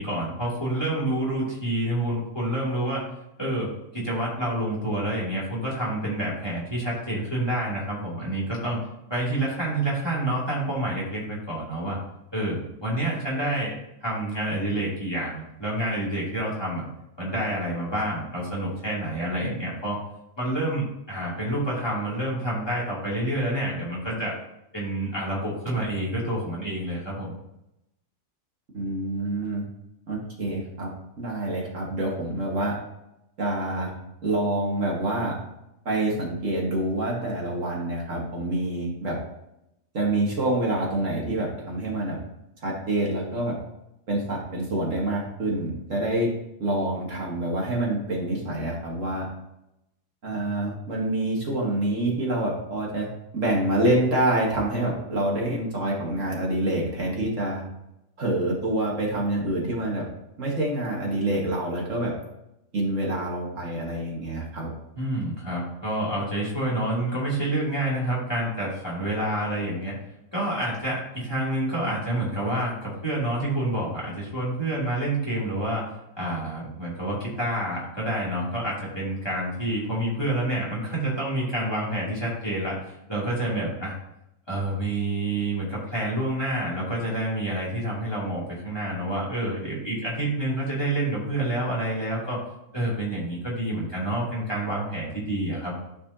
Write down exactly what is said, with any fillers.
ก่อนพอคุณเริ่มรู้ routine คุณคุณเริ่มรู้ว่าเออกิจวัตรเราลงตัวแล้วอย่างเงี้ยคุณก็ทำเป็นแบบแผนที่ชัดเจนขึ้นได้นะครับผมอันนี้ก็ต้องไปทีละขั้นทีละขั้นเนาะตั้งเป้าหมายเล็กๆไว้ก่อนเนาะว่าเออวันเนี้ยฉันได้ทำงานอดิเรกกี่อย่างแล้วงานอดิเรกที่เราทำอ่ะมันได้อะไรมาบ้างเราสนุกแค่ไหนอะไรอย่างเงี้ยพอมันเริ่มอ่าเป็นรูปธรรมมันเริ่มทำได้ต่อไปเรื่อยๆแล้วเนี่ยเดี๋ยวมันก็จะเป็นอ่าระบบขึ้นมาเองด้วยตัวของมันเองเลยครับผมอืมโอเคครับได้เลยครับเดี๋ยวผมแบบว่าจะลองแบบว่าไปสังเกตดูว่าแต่ละวันเนี่ยครับผมมีแบบจะมีช่วงเวลาตรงไหนที่แบบทำให้มันแบบชัดเจนแล้วก็แบบเป็นสัดเป็นส่วนได้มากขึ้นจะได้ลองทำแบบว่าให้มันเป็นนิสัยอะครับว่า อ่ามันมีช่วงนี้ที่เราแบบพอจะแบ่งมาเล่นได้ทำให้แบบเราได้เอนจอยกับงานอดิเรกแทนที่จะเผลอตัวไปทำอย่างอื่นที่มันแบบไม่ใช่งานอดิเรกเราแล้วก็แบบกินเวลาเราไปอะไรอย่างเงี้ยครับอืมครับก็เอาใจช่วยเนาะมันก็ไม่ใช่เรื่องง่ายนะครับการจัดสรรเวลาอะไรอย่างเงี้ยก็อาจจะอีกทางหนึ่งก็อาจจะเหมือนกับว่ากับเพื่อนเนาะที่คุณบอกอะอาจจะชวนเพื่อนมาเล่นเกมหรือว่าอ่าเหมือนกับว่ากีตาร์ก็ได้เนาะก็อาจจะเป็นการที่พอมีเพื่อนแล้วเนี่ยมันก็จะต้องมีการวางแผนที่ชัดเจนแล้วเราก็จะแบบอะเอ่อมีเหมือนกับแพลนล่วงหน้าเราก็จะได้มีอะไรที่ทำให้เรามองไปข้างหน้าเนาะว่าเออเดี๋ยวอีกอาทิตย์หนึ่งก็จะได้เล่นกับเพื่อนแล้วอะไรแล้วก็ เออเป็นอย่างงี้ก็ดีเหมือนกันเนาะเป็นการวางแผนที่ดีอะครับ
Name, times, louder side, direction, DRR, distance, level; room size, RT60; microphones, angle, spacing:
voice 1, 0.0-3.0 3.4-8.8 9.1-12.0 12.3-13.7 14.0-16.8 17.2-20.0 20.4-24.3 24.7-27.4 65.0-69.9 70.3-75.8 76.2-82.8 83.1-83.9 84.5-92.4 92.7-95.8, right 1 dB, 15° left, -6 dB, 2.8 m, -28 dB
voice 2, 28.7-29.6 30.1-30.9 31.2-32.7 33.4-33.9 34.2-35.3 35.9-39.2 39.9-42.2 42.6-43.5 44.1-46.3 46.6-49.3 50.2-53.1 53.3-57.6 58.2-60.0 60.4-62.1 62.7-64.7, right 1 dB, 60° right, -3 dB, 1.9 m, -26 dB
12.5 x 4.8 x 2.8 m, 0.84 s
omnidirectional pair, 1.6 m